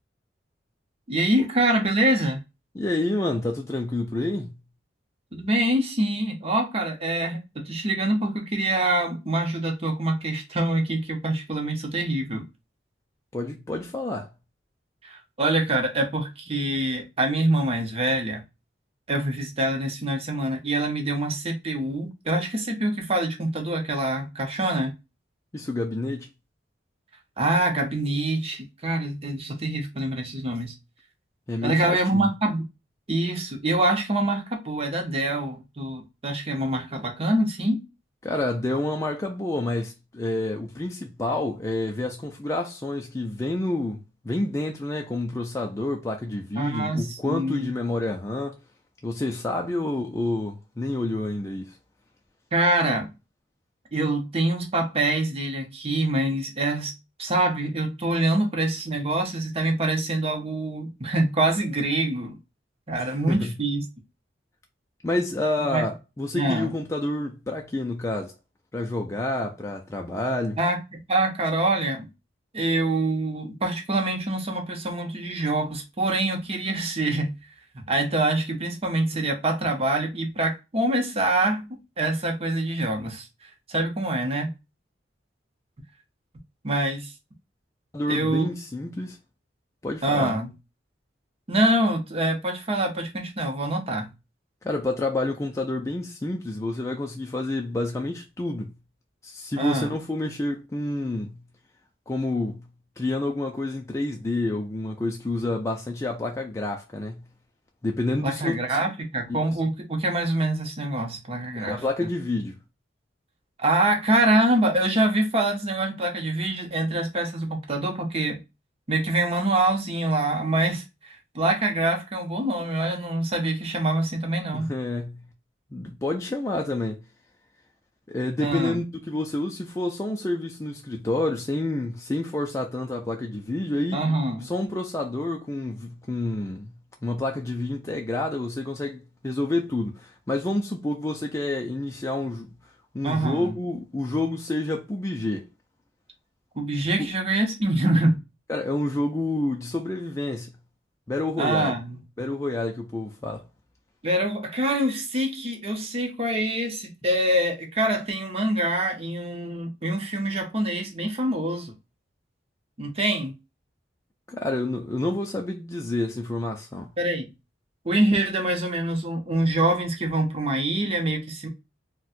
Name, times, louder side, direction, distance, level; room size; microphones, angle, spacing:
voice 1, 1.1-2.4 5.3-12.4 15.0-18.4 19.1-24.9 27.4-30.7 31.6-32.7 33.1-37.8 46.6-47.7 52.5-53.1 53.9-56.9 57.2-62.4 62.9-63.8 65.7-65.8 66.3-66.7 70.6-70.8 71.1-72.1 72.5-77.3 77.7-84.5 86.6-87.1 88.1-88.5 90.0-90.5 91.5-94.1 99.6-100.0 108.2-111.8 113.6-118.4 118.9-124.7 128.4-128.8 133.9-134.5 143.0-143.5 146.5-148.2 151.4-152.0 154.0-161.7 162.8-163.3 167.0-167.3 167.8-171.5, right 1 dB, 35° right, 0.8 m, -25 dB
voice 2, 2.7-4.5 13.3-14.3 25.5-26.3 31.5-32.3 38.2-48.6 49.0-51.8 62.9-63.5 65.0-68.3 68.7-70.6 87.9-89.2 89.8-90.4 94.6-98.7 99.2-101.4 102.1-102.7 103.0-107.3 107.8-108.6 109.3-109.4 111.6-112.6 124.5-125.3 125.7-127.0 128.1-134.0 134.4-136.7 137.0-142.5 142.9-145.5 147.0-147.1 148.5-150.5 151.1-151.7 152.2-153.4 164.3-166.9, left 2 dB, 15° left, 0.4 m, -28 dB
4.1 x 2.2 x 2.4 m
head